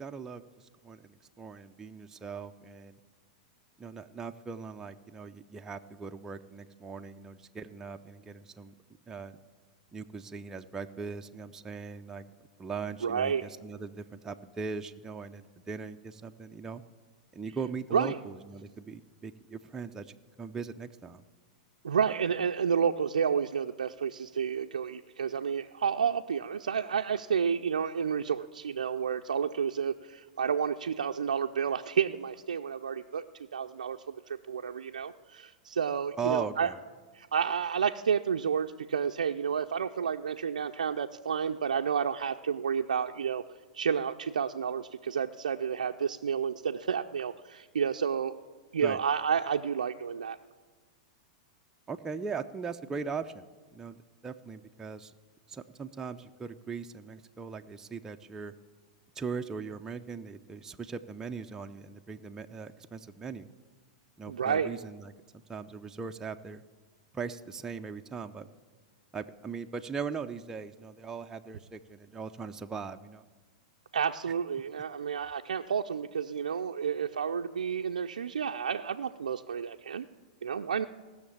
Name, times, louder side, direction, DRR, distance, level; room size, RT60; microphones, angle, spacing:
voice 1, 0.0-3.0 3.8-8.7 9.1-9.4 9.9-12.2 12.6-16.8 17.3-20.1 20.4-21.2 36.2-36.8 48.8-49.0 51.9-53.5 53.7-55.1 55.5-58.5 59.2-63.5 64.2-65.1 65.5-66.6 67.1-68.5 69.1-73.2, right 5 dB, 15° right, 5 dB, 0.5 m, -39 dB
voice 2, 13.0-13.4 17.9-18.2 21.8-33.2 33.5-36.7 37.2-43.4 43.7-48.4 48.7-50.4 64.3-64.9 73.9-80.1 80.4-80.9, right 7 dB, 90° right, 4 dB, 0.4 m, -30 dB
17.0 x 6.5 x 8.5 m, 1.3 s
hypercardioid pair, 110°, 4 cm